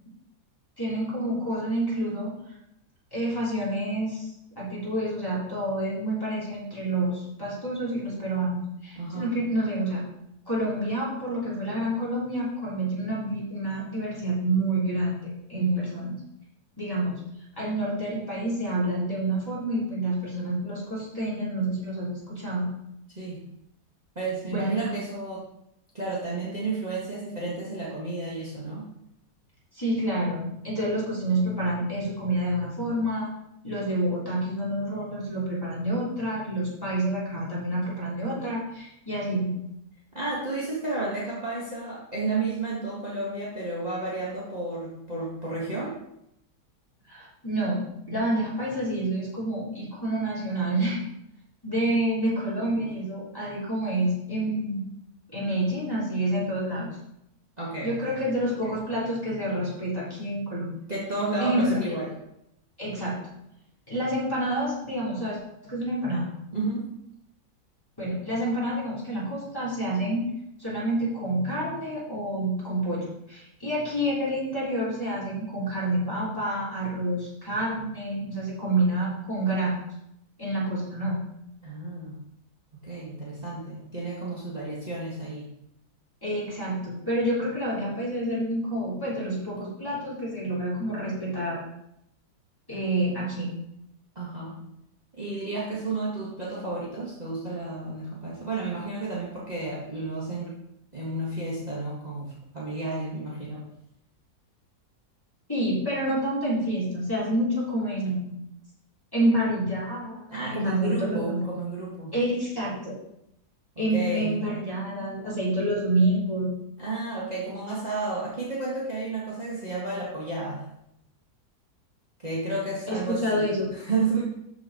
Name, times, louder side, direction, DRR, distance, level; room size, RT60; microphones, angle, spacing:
voice 1, 0.8-2.3 3.1-10.0 10.5-16.1 16.8-17.2 17.6-22.7 24.5-25.0 29.7-33.3 33.6-39.5 47.1-47.8 48.1-51.0 51.6-54.8 55.3-56.9 57.8-60.7 61.4-61.8 62.8-63.3 63.9-65.4 65.6-66.3 68.0-70.3 70.6-79.8 80.4-81.2 86.2-91.6 92.7-93.6 105.5-108.4 109.1-111.4 112.1-113.0 113.8-116.5 122.9-123.7, right 1 dB, 15° left, -8 dB, 3.5 m, -28 dB
voice 2, 9.0-9.3 15.5-15.9 23.2-23.4 24.2-25.5 25.9-28.9 40.1-45.9 57.6-58.1 60.9-62.1 66.5-67.0 81.6-82.2 82.8-85.5 94.2-94.6 95.1-100.6 100.9-103.7 110.3-112.2 113.8-114.5 116.8-120.7 122.2-124.2, right 3 dB, 25° right, -6 dB, 1.9 m, -32 dB
13.0 x 5.1 x 4.2 m, 0.80 s
omnidirectional pair, 1.7 m